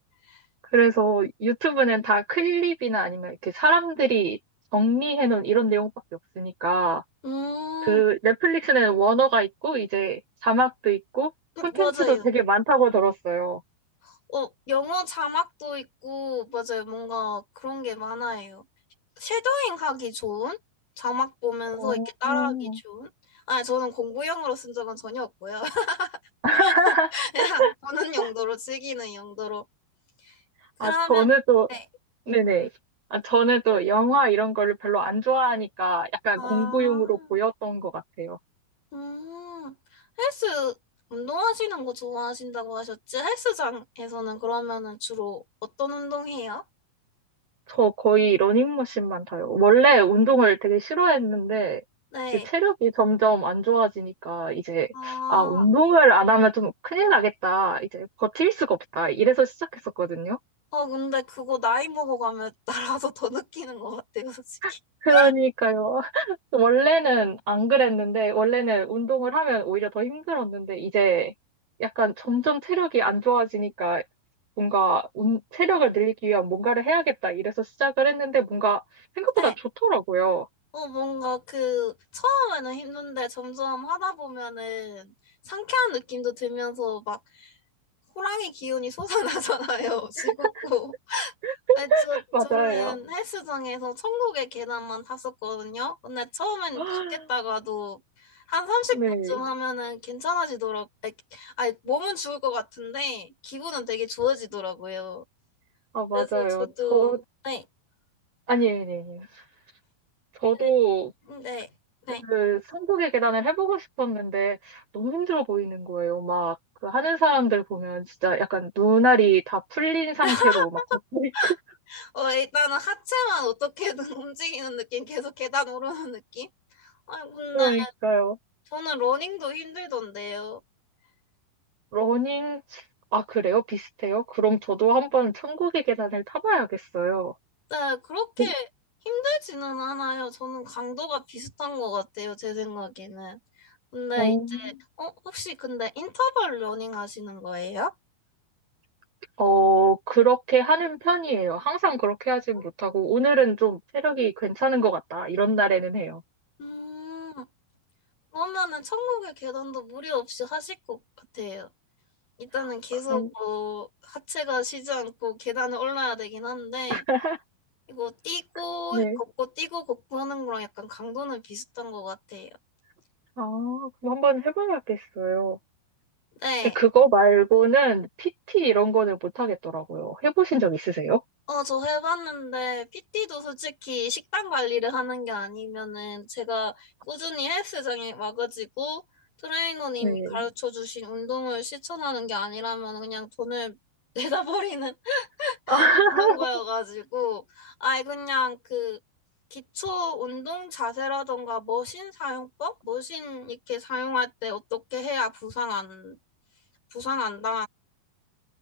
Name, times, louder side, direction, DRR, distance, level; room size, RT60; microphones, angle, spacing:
voice 1, 0.7-4.4 4.7-5.9 6.4-7.0 7.9-11.3 11.6-13.6 21.8-22.8 26.4-27.1 27.4-27.7 28.2-28.3 30.8-31.7 32.3-32.7 33.1-38.4 47.7-51.8 52.3-59.5 60.0-60.4 64.6-64.7 65.0-71.3 71.8-74.0 74.6-78.8 79.2-79.5 79.8-80.5 90.2-90.7 91.4-92.1 92.3-93.0 96.8-97.2 98.9-99.4 105.9-107.2 108.5-109.3 110.4-111.1 112.2-114.6 114.9-116.6 116.8-120.7 121.1-121.5 127.5-128.4 131.9-132.8 133.1-137.3 138.4-138.5 144.2-144.8 149.4-156.2 163.1-163.3 166.9-167.4 168.9-169.2 173.4-175.6 176.8-181.2 190.0-190.4 195.7-196.4, right 4 dB, 40° right, 6.1 m, -22 dB
voice 2, 7.2-8.0 11.6-12.2 14.0-18.7 19.2-20.6 21.0-23.1 23.5-26.2 26.5-29.6 30.3-30.4 30.8-31.4 31.7-31.8 36.4-37.4 38.9-40.8 41.1-46.6 52.1-52.5 54.9-55.7 60.7-64.4 64.7-64.8 65.1-65.3 79.4-79.5 80.7-85.1 85.5-87.5 88.2-91.3 91.8-92.2 92.4-98.0 98.4-99.0 99.3-105.2 106.1-107.2 107.4-107.7 110.6-110.7 111.3-111.7 112.1-112.3 120.2-121.0 121.3-121.5 121.9-126.5 126.8-127.9 128.7-130.6 137.7-138.7 139.1-143.4 143.9-144.7 145.0-147.9 152.6-152.7 156.6-157.5 158.3-161.0 161.3-161.7 162.4-167.0 167.9-172.5 176.4-176.8 181.5-189.0 189.4-193.8 194.2-199.0 199.5-206.2 206.9-207.7, left 5 dB, 55° left, 7.0 m, -30 dB
open air
omnidirectional pair, 4.4 m